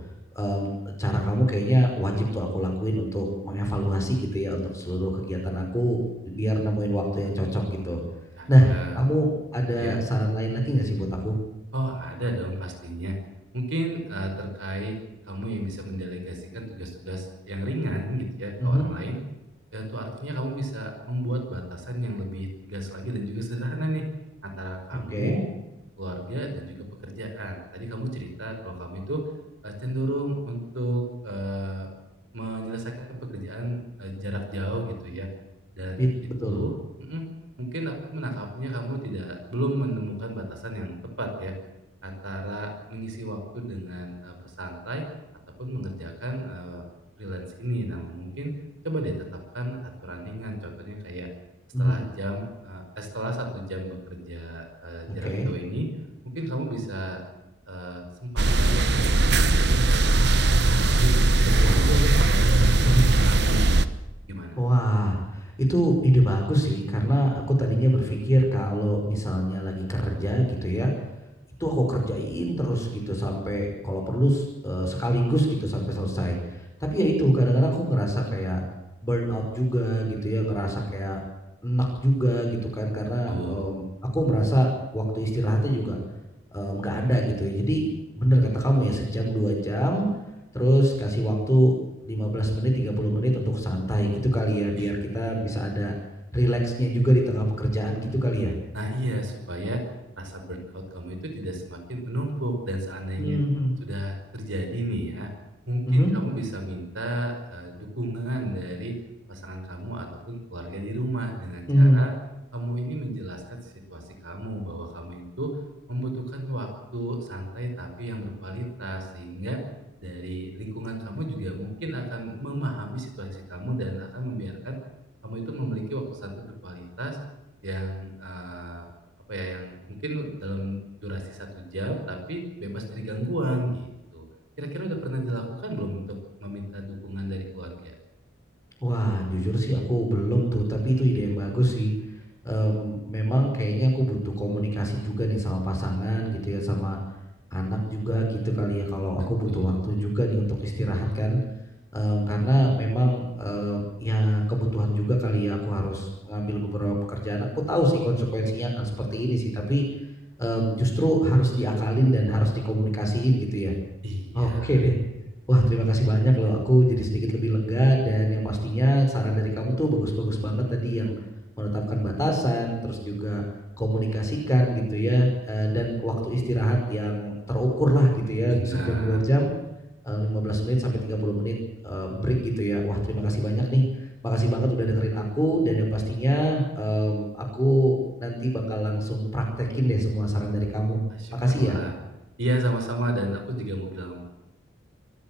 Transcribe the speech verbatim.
Mmm, cara kamu kayaknya wajib tuh aku lakuin untuk mengevaluasi gitu ya, untuk seluruh kegiatan aku biar nemuin waktu yang cocok gitu. Nah, Ada, kamu ada iya. saran lain lagi nggak sih buat aku? Oh, ada dong pastinya. Mungkin, eee, terkait kamu yang bisa mendelegasikan tugas-tugas yang ringan gitu ya ke orang Mhm. lain, dan itu artinya kamu bisa membuat batasan yang lebih tegas lagi dan juga sederhana nih, antara kamu, Oke. keluarga, dan juga pekerjaan. Tadi kamu cerita kalau kamu itu, eee, cenderung untuk, eee, menyelesaikan pekerjaan, eee, jarak jauh gitu ya, dan It itu betul. mhm, mungkin aku menangkapnya kamu tidak belum menemukan batasan yang tepat ya, antara mengisi waktu dengan, eee, bersantai ataupun mengerjakan, eee, freelance ini. Nah, mungkin coba deh tetapkan aturan ringan, contohnya kayak setelah Mhm. jam, eee eh, setelah satu jam bekerja, eee, jarak Oke. jauh ini, mungkin kamu bisa, eee, sempatkan waktu untuk istirahat dulu gitu ya, atau melakukan terapi. Gimana? Wah, itu ide bagus sih, karena aku tadinya berpikir kalau misalnya lagi kerja gitu ya, itu aku kerjain terus gitu sampai kalau perlu s eee, sekaligus gitu sampai selesai. Tapi ya itu, kadang-kadang aku ngerasa kayak burnout juga gitu ya, ngerasa kayak enek juga gitu kan karena, Betul. mmm, aku merasa waktu istirahatnya juga, eee, nggak ada gitu. Jadi bener kata kamu ya, sejam, dua jam, terus kasih waktu lima belas menit, tiga puluh menit untuk santai gitu kali ya, biar Iya. kita bisa ada rileksnya juga di tengah pekerjaan gitu kali ya? Nah iya, supaya rasa burnout kamu itu tidak semakin menumpuk dan seandainya Mmm, mhm. sudah terjadi nih ya, mungkin kamu Mhm. bisa minta, eee, dukungan dari pasangan kamu ataupun keluarga di rumah dengan cara Mhm. kamu ini menjelaskan situasi kamu, bahwa kamu itu membutuhkan waktu santai tapi yang berkualitas. Sehingga dari lingkungan kamu juga mungkin akan memahami situasi kamu dan akan membiarkan kamu itu memiliki waktu santai berkualitas yang, eee, apa ya, yang mungkin dalam durasi satu jam tapi bebas dari gangguan gitu. Kira-kira udah pernah dilakukan belum untuk meminta dukungan dari keluarga? Wah, jujur sih aku belum tuh, tapi itu ide yang bagus sih. Mmm, memang kayaknya aku butuh komunikasi juga nih sama pasangan gitu ya, sama anak juga gitu kali ya, kalau aku butuh Betul. waktu juga nih untuk istirahat kan. Eee, karena memang, eee, ya kebutuhan juga kali ya, aku harus ngambil beberapa pekerjaan. Aku tahu sih konsekuensinya akan seperti ini sih, tapi, mmm, justru harus diakalin dan harus dikomunikasiin gitu ya. Iya. Oke deh. Wah, terima kasih banyak loh, aku jadi sedikit lebih lega dan yang pastinya saran dari kamu tuh bagus-bagus banget tadi yang menetapkan batasan, terus juga komunikasikan gitu ya, eee, dan waktu istirahat yang terukur lah gitu ya, sejam, dua Benar. jam, eee, lima belas menit sampai tiga puluh menit, eee, break gitu ya. Wah, terima kasih banyak nih. Makasih banget udah dengerin aku dan yang pastinya, mmm, aku nanti bakal langsung praktekin deh semua saran dari kamu. Ah, Makasih ya. syukurlah. Iya, sama-sama dan aku juga mau bilang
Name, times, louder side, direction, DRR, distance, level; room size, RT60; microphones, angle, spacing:
voice 1, 0.3-0.7 1.0-8.0 8.5-11.4 18.6-18.9 24.9-25.4 36.0-36.6 51.7-52.0 55.1-55.5 61.6-62.0 62.8-63.1 64.6-70.9 71.6-78.6 79.0-81.2 81.6-83.8 84.1-86.0 86.5-87.8 88.1-90.1 90.5-91.8 92.0-95.9 96.3-98.5 103.2-103.7 105.9-106.1 111.7-112.0 138.8-141.9 142.4-147.0 147.5-151.4 151.9-159.8 160.4-163.7 164.3-165.0 165.5-171.1 171.6-173.4 173.8-179.5 180.0-181.5 181.8-191.0 191.3-191.8, equal, 15° left, 2 dB, 5.5 m, -24 dB
voice 2, 8.4-9.1 9.8-10.0 11.7-13.2 13.5-15.0 15.3-19.2 19.7-24.0 24.4-25.5 26.0-29.2 29.6-31.9 32.3-35.3 35.7-36.1 36.4-37.3 37.6-41.5 42.0-45.1 45.6-46.9 47.2-48.5 48.8-51.3 51.8-55.9 56.3-57.2 57.7-62.2 62.5-63.8 64.3-64.6 83.3-83.7 94.8-94.9 98.7-99.8 100.2-103.4 103.8-105.3 105.7-109.0 109.3-112.1 112.5-115.6 115.9-119.6 120.0-124.8 125.2-127.2 127.6-128.9 129.3-134.2 134.6-138.0 149.2-150.0 164.0-164.8 178.5-179.2 191.1-191.9 192.4-194.2, right 1 dB, 70° right, 5 dB, 5.4 m, -32 dB
sound 1, 58.4-63.9, right 2 dB, 55° right, 1.1 m, -19 dB
24.5 x 16.0 x 7.7 m, 0.96 s
head